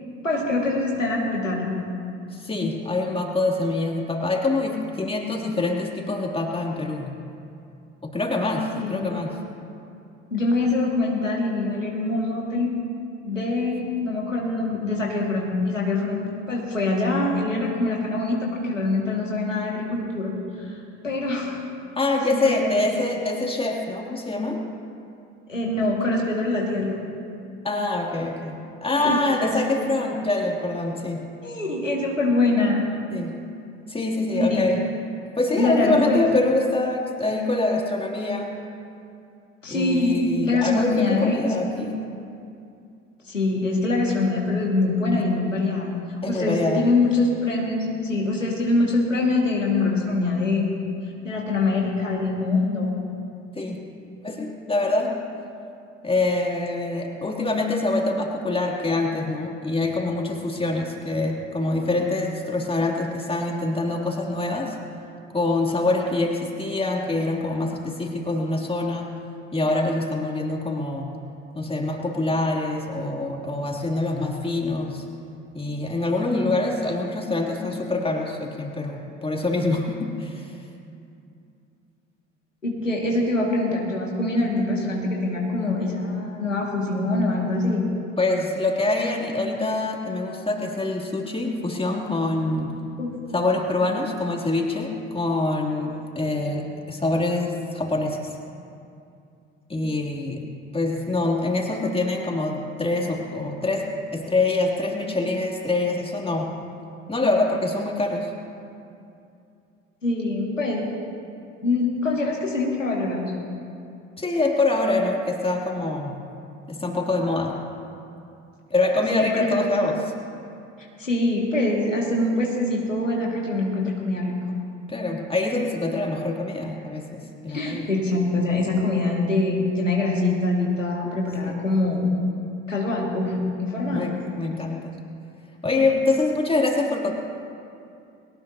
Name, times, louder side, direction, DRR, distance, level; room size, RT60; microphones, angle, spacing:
voice 1, 0.2-1.8 8.7-9.2 10.3-12.8 13.2-20.3 20.6-21.5 22.3-22.7 25.5-27.1 29.0-29.5 31.4-32.9 34.3-34.7 35.6-36.3 39.6-41.6 43.2-45.9 46.3-50.7 51.2-53.0 82.6-87.9 93.0-93.1 95.8-95.9 96.2-96.3 110.0-110.9 111.6-113.3 119.1-119.7 121.0-124.4 127.5-132.1 132.7-134.8, left 2 dB, 90° left, -2 dB, 2.1 m, -24 dB
voice 2, 2.3-7.1 8.0-9.4 22.0-24.6 27.6-31.3 33.1-33.3 33.9-34.8 35.4-38.6 39.7-42.0 46.2-46.9 53.6-53.8 54.2-55.2 56.0-64.8 65.3-69.1 69.5-71.2 71.5-75.0 75.5-80.6 88.2-92.7 93.3-98.4 99.7-100.5 100.7-106.6 107.1-108.3 114.2-116.2 116.7-117.6 118.7-120.1 124.9-127.9 131.5-131.6 133.9-134.9 135.6-137.1, left 2 dB, 15° left, 0 dB, 2.9 m, -25 dB
22.5 x 18.0 x 2.9 m, 2.6 s
figure-of-eight pair, 60°, 37 cm